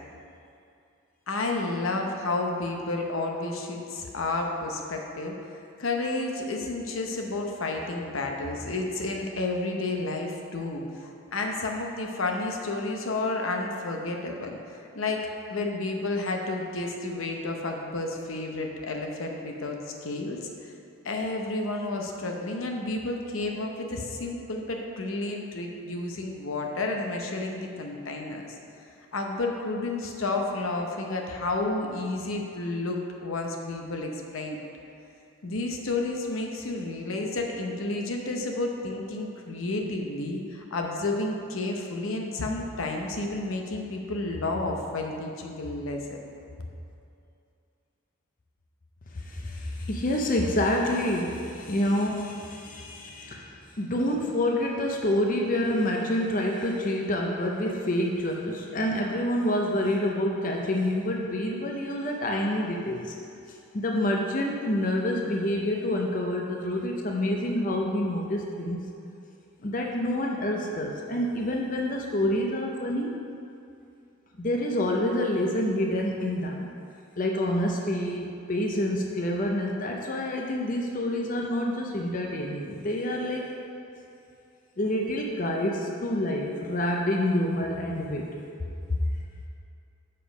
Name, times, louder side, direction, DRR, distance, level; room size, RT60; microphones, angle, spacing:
voice 1, 1.3-5.3 5.8-19.8 20.0-20.7 21.0-28.6 29.1-34.6 35.4-46.2, left 2 dB, 80° left, 2 dB, 0.8 m, -31 dB
voice 2, 49.1-63.1 63.7-68.8 69.6-73.1 74.4-76.7 77.2-83.5 84.8-88.3, left 1 dB, 40° left, 0 dB, 0.6 m, -27 dB
6.9 x 5.3 x 5.0 m, 2.6 s
head